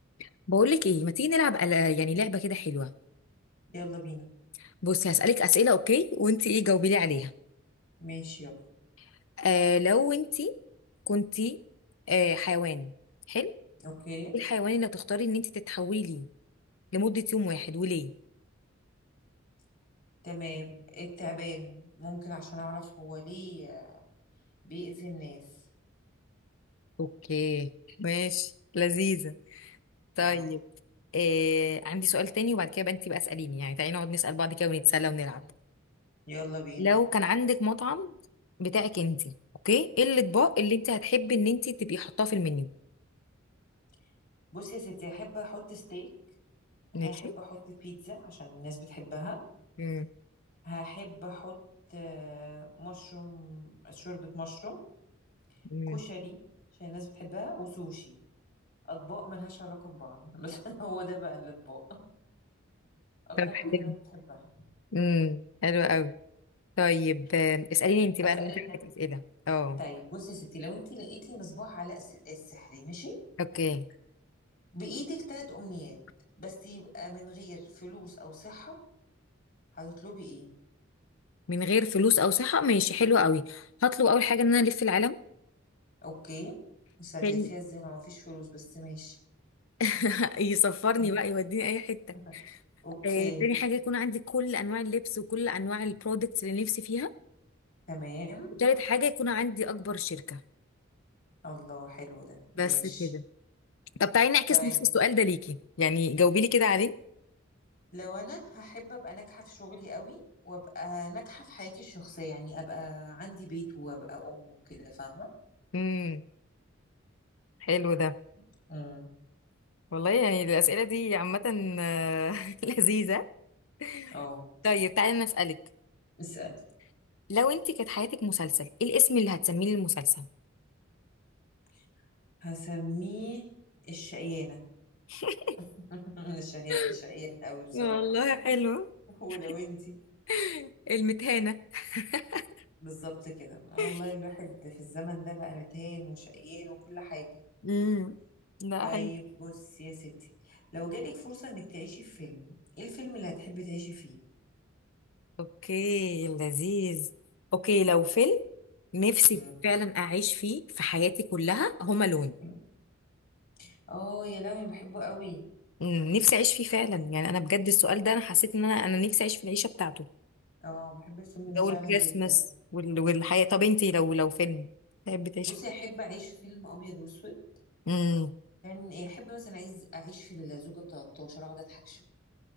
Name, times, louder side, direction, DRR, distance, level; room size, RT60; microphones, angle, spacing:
voice 1, 0.2-2.9 4.8-7.3 9.4-10.5 11.1-11.6 12.1-12.9 13.3-13.5 14.3-16.3 16.9-18.1 27.0-27.7 28.0-29.8 30.2-30.6 31.1-35.4 36.8-38.1 38.6-39.3 39.6-42.7 46.9-47.3 49.8-50.1 55.7-56.0 63.4-64.0 64.9-66.1 66.8-68.5 69.0-69.8 73.5-73.9 81.5-85.2 87.2-87.5 89.8-92.0 92.3-92.6 93.0-97.1 98.6-100.4 102.6-103.2 104.0-106.9 115.7-116.2 117.6-118.2 119.9-123.3 123.8-124.1 124.6-125.6 127.3-130.3 135.1-135.6 136.7-137.0 137.7-138.9 140.3-142.4 143.8-144.0 147.6-148.2 148.6-149.1 155.4-157.1 157.5-158.4 158.9-162.3 165.8-170.1 171.5-172.4 172.7-174.7 175.1-175.5 177.9-178.3, left 5 dB, 75° left, 13 dB, 0.6 m, -27 dB
voice 2, 3.7-4.2 8.0-8.6 13.8-14.3 20.2-23.9 24.6-25.4 30.1-30.5 36.3-36.9 44.5-46.1 46.9-49.4 50.6-51.6 51.9-54.8 55.9-56.4 56.8-58.1 58.9-62.0 63.3-63.9 64.3-64.5 68.4-68.8 69.8-73.2 74.7-76.0 76.4-78.8 79.7-80.5 86.0-86.5 87.0-89.1 91.0-91.1 92.1-92.3 92.8-93.5 97.9-98.5 101.4-103.1 104.5-104.8 107.9-115.3 118.7-119.1 124.1-124.5 126.2-126.5 131.7-131.8 132.4-133.5 133.8-134.6 135.9-138.0 139.2-140.0 142.8-147.4 148.8-150.1 150.4-154.2 159.3-159.5 162.4-162.5 163.6-165.4 170.6-172.4 175.4-177.3 178.6-182.0, left 1 dB, 45° left, 1 dB, 4.3 m, -41 dB
22.0 x 17.0 x 2.5 m, 0.78 s
head